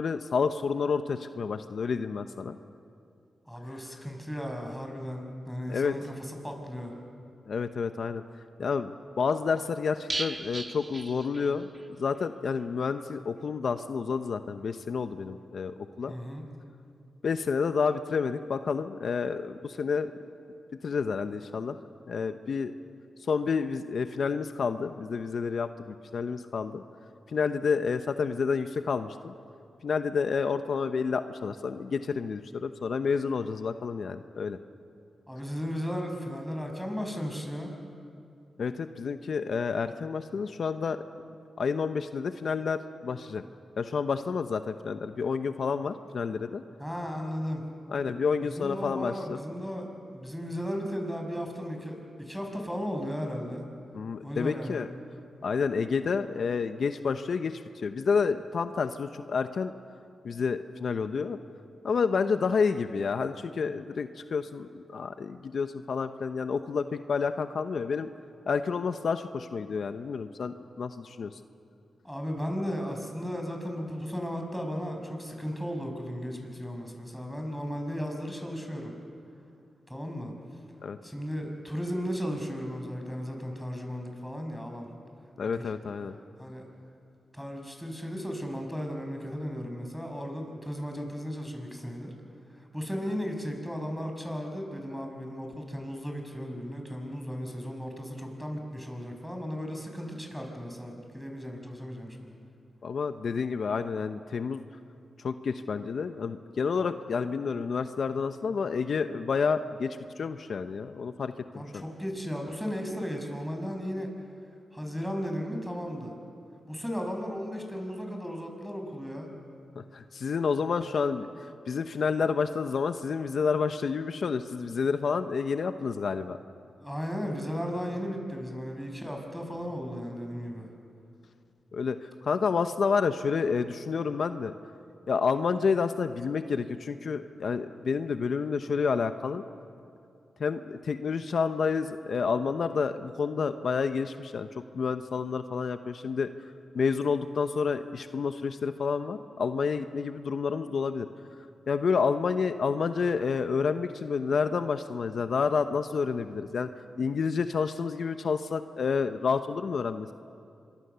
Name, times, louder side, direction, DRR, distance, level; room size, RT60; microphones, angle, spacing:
voice 1, 0.0-2.6 5.7-5.9 7.5-8.2 8.6-8.9 9.2-11.7 12.0-16.1 17.2-20.1 20.8-21.8 22.1-22.7 23.3-26.8 27.3-29.3 29.8-34.6 38.6-41.0 41.6-43.4 43.8-46.6 47.9-49.4 53.9-54.9 55.4-59.7 60.2-61.4 61.8-68.1 68.5-71.4 80.8-81.0 85.4-86.1 102.8-104.6 105.2-111.8 119.8-126.4 131.7-134.5 135.1-139.4 140.4-144.5 144.7-146.3 146.7-151.1 151.7-156.7 157.0-160.1, left 5 dB, 70° left, 9 dB, 0.9 m, -29 dB
voice 2, 3.5-6.9 16.1-16.4 35.3-37.7 46.8-47.6 48.4-53.6 54.2-54.8 72.0-78.9 79.9-80.3 81.0-84.9 85.5-85.7 86.4-86.6 87.3-92.1 92.7-102.3 111.5-114.1 114.7-116.1 116.7-119.3 126.8-130.7, equal, ahead, 3 dB, 6.0 m, -35 dB
sound 1, 10.1-11.9 12.2-12.3 12.6-12.7, right 2 dB, 30° right, 1.8 m, -37 dB
26.0 x 24.0 x 6.9 m, 2.5 s
cardioid pair, 50°, 0 cm